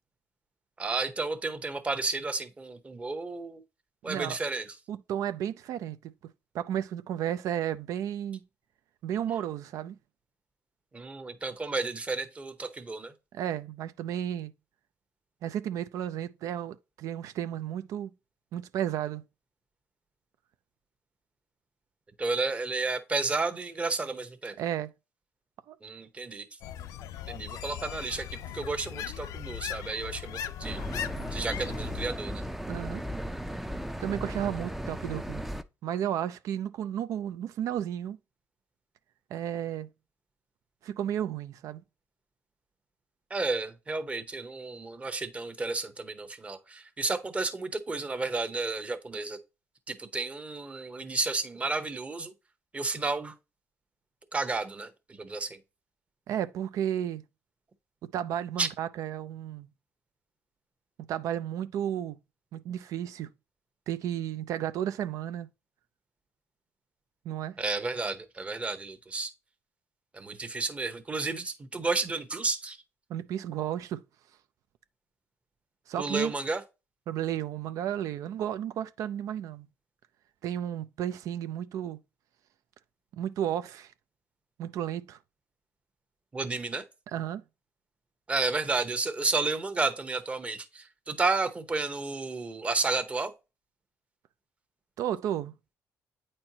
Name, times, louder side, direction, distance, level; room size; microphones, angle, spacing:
voice 1, 0.8-3.6 4.0-4.7 10.9-13.1 22.2-24.6 25.8-26.5 27.3-30.8 31.3-32.4 43.3-49.4 49.9-52.3 52.7-53.3 54.3-54.9 55.2-55.6 58.6-58.7 67.6-69.3 70.1-72.8 76.0-76.6 86.3-86.8 88.3-93.3, right 3 dB, 20° right, 0.9 m, -32 dB
voice 2, 4.0-4.4 4.9-6.1 6.5-8.4 9.0-10.0 13.3-14.5 15.4-18.1 18.5-19.2 24.6-24.9 25.7-25.8 32.7-33.0 34.0-35.4 35.8-38.2 39.3-39.9 40.8-41.8 56.3-57.2 58.0-59.7 61.0-62.2 62.5-63.3 63.9-65.5 67.3-67.5 73.1-74.0 75.9-76.3 77.1-79.7 80.4-82.0 83.1-83.9 84.6-85.2 87.1-87.4 95.0-95.5, right 10 dB, 70° right, 0.4 m, -33 dB
sound 1, 26.6-32.1, left 11 dB, 80° left, 0.5 m, -39 dB
sound 2, 30.6-35.6, equal, 5° right, 0.4 m, -36 dB
8.7 x 4.4 x 2.8 m
cardioid pair, 110°, 6 cm